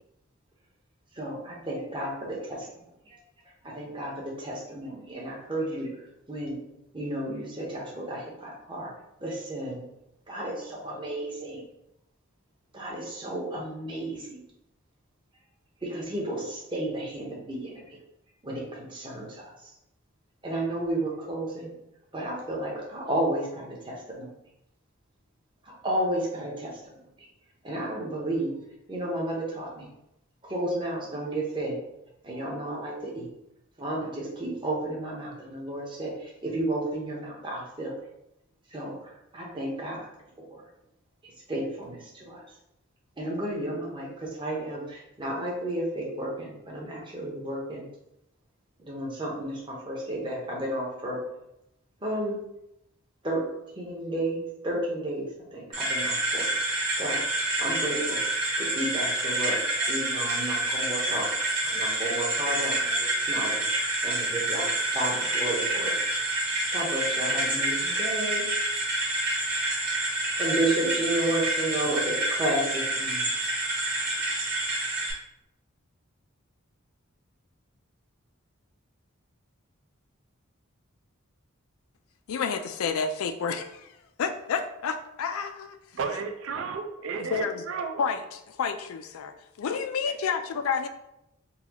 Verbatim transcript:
So I thank God for the testimony. I thank God for the testimony. And I heard you when, you know, you said Joshua got hit by a car. Listen, God is so amazing. God is so amazing. Because he will stay the hand of the enemy when it concerns us. And I know we were closing, but I feel like I always got a testimony. I always got a testimony. And I don't believe, you know, my mother taught me, closed mouths don't get fed. And y'all know I like to eat. So I'm going to just keep opening my mouth. And the Lord said, if you open your mouth, I'll fill it. So I thank God for his faithfulness to us. And I'm going to yield my mic because I am not like Leah fake working, but I'm actually working, doing something. This is my first day back. I've been off for um thirteen days, thirteen days, I think I've been off for. So I'm grateful to be back to work, even though I'm not going to work hard. I'm not going to work hard on knowledge and to give y'all God glory for it. God bless y'all. Have an amazing day. And Bishop Gina wants to know if class is You might have to say that fake word. But it's true. It's true. Quite, quite true, sir. What do you mean, Joshua got hit?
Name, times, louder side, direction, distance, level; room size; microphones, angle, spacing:
voice 1, 1.1-2.7 3.1-3.2 3.6-5.9 6.3-6.6 6.9-8.9 9.2-9.8 10.3-11.6 12.7-14.4 15.8-18.0 18.4-19.7 20.4-21.7 22.1-24.3 25.6-26.7 27.2-27.3 27.6-28.5 28.9-29.9 30.4-31.8 32.2-33.3 33.8-37.9 38.7-40.1 40.4-40.6 41.2-42.4 43.2-47.8 48.8-51.2 52.0-52.4 53.2-53.4 53.7-56.5 57.0-57.2 57.6-58.2 58.6-59.6 59.9-61.3 61.6-63.6 64.0-65.9 66.7-68.4 70.4-73.3, right 1 dB, 20° right, 0.8 m, -32 dB
sound 1, 55.7-75.1, right 2 dB, 40° right, 1.5 m, -28 dB
voice 2, 82.3-83.9 84.2-85.8 87.2-87.6 88.0-89.3 89.6-90.9, left 6 dB, 80° left, 0.4 m, -30 dB
voice 3, 85.9-88.0, right 5 dB, 65° right, 0.4 m, -33 dB
4.0 x 2.3 x 2.8 m
head